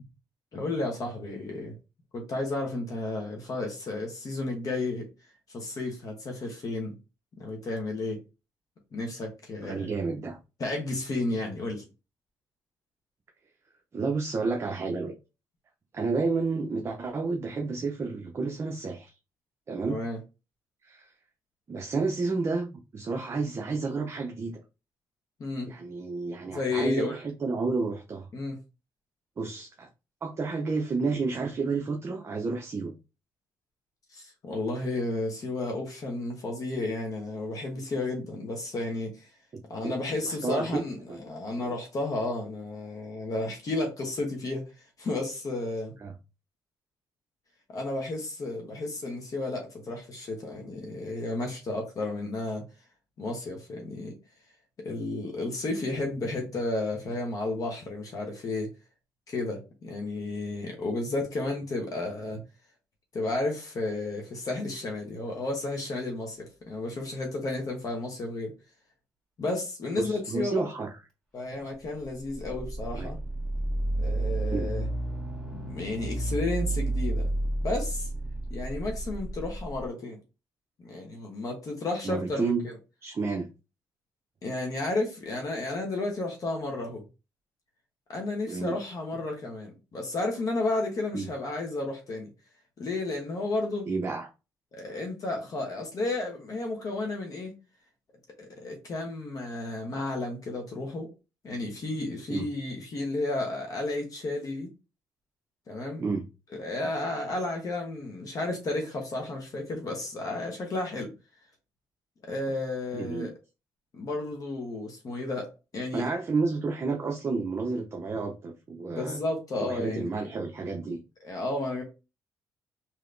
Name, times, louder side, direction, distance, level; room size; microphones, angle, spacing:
voice 1, 0.5-1.7 2.1-5.1 5.5-7.0 7.4-8.2 8.9-9.9 10.6-11.8 19.9-20.2 25.4-25.7 26.5-27.2 28.3-28.6 34.1-39.3 39.7-44.6 45.0-45.9 47.7-52.6 53.2-54.1 54.8-58.7 59.3-62.4 63.1-68.5 69.4-70.7 71.3-73.2 74.0-74.9 75.5-77.3 77.6-78.1 78.5-80.2 80.8-82.7 84.4-87.0 88.1-92.3 92.8-93.9 94.7-97.5 98.4-101.1 101.4-104.7 105.7-106.0 106.5-111.1 112.2-113.3 113.9-116.1 118.9-120.3 121.2-121.8, left 2 dB, 50° left, 1.0 m, -32 dB
voice 2, 9.6-10.4 13.9-15.2 15.9-19.1 19.7-20.0 20.8-21.1 21.7-24.6 25.7-28.3 29.4-29.9 30.2-32.9 39.8-39.9 40.3-40.8 41.1-41.2 41.5-41.7 46.0-46.1 70.0-70.9 72.9-73.1 74.5-74.7 82.0-82.6 83.0-83.5 88.5-88.8 91.1-91.3 93.9-94.3 102.3-102.5 106.0-106.2 112.9-113.3 115.9-119.2 119.6-121.0, right 4 dB, 35° right, 0.5 m, -30 dB
sound 1, 71.8-79.9, right 2 dB, 10° left, 1.6 m, -31 dB
3.3 x 2.8 x 2.5 m
cardioid pair, 95°, 8 cm